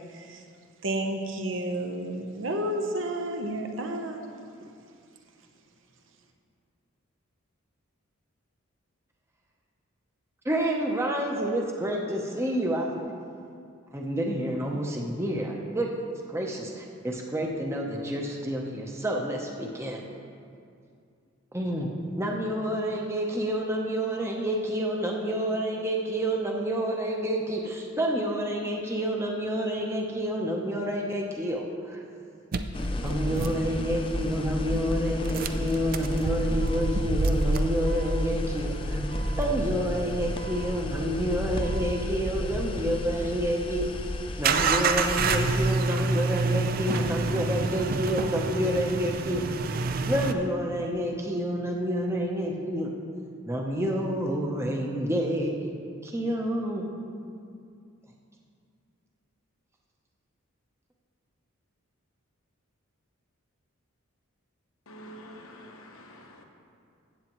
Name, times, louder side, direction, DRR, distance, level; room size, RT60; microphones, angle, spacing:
voice 1, 0.8-4.3, right 1 dB, 60° right, 3 dB, 0.9 m, -31 dB
voice 2, 10.4-13.0 13.9-16.0 16.3-20.0 21.5-32.0 33.0-43.9 44.4-52.9 53.5-55.5 56.0-56.9, equal, 10° right, 0 dB, 0.8 m, -29 dB
sound 1, 32.5-34.2 35.2-43.4 44.4-50.3, right 3 dB, 40° right, 0.4 m, -29 dB
sound 2, 32.7-45.7, left 1 dB, 25° left, 0.4 m, -33 dB
voice 3, 64.9-66.4, equal, 75° left, 2 dB, 1.2 m, -47 dB
15.5 x 8.3 x 3.1 m, 2.4 s
head